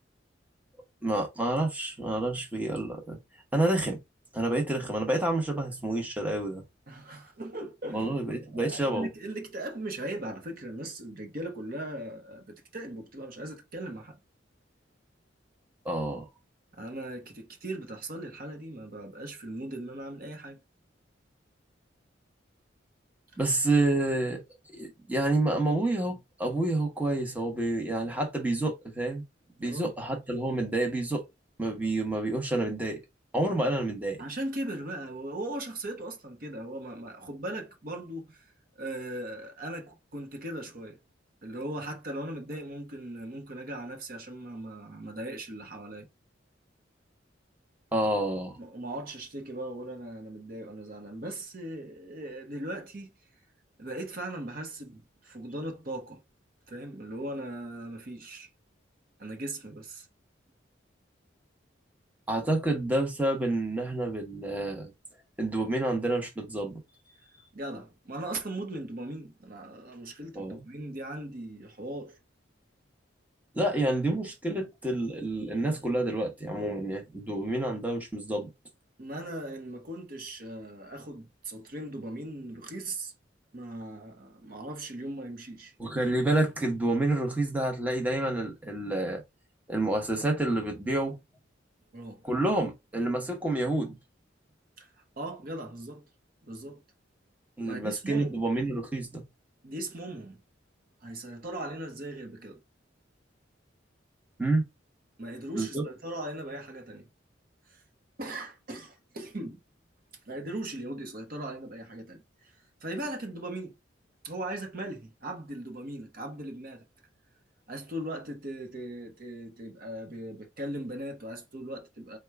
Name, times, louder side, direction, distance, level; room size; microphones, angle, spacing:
voice 1, 1.0-3.2 3.5-4.0 4.3-6.6 7.9-9.1 15.8-16.3 23.4-24.4 24.7-29.2 29.6-31.2 31.6-33.0 33.3-34.2 47.9-48.6 62.3-64.9 65.4-66.8 70.3-70.6 73.5-78.5 85.8-89.2 89.7-91.2 92.2-94.0 97.6-99.2 104.4-104.6 105.5-105.8, right 2 dB, 10° right, 0.9 m, -28 dB
voice 2, 6.9-8.1 8.5-14.2 16.7-20.6 29.6-29.9 34.2-41.0 41.4-46.1 48.6-53.1 53.8-56.2 56.7-58.5 59.2-60.1 67.5-72.2 79.0-83.1 83.5-85.7 91.9-92.2 94.8-94.9 95.2-96.0 96.4-96.8 97.6-98.4 99.6-100.4 101.0-102.6 105.2-107.1 107.7-107.8 108.2-109.6 110.3-112.6 112.8-113.8 114.2-116.8 117.7-122.2, right 1 dB, 50° right, 0.9 m, -39 dB
4.4 x 2.2 x 3.4 m
head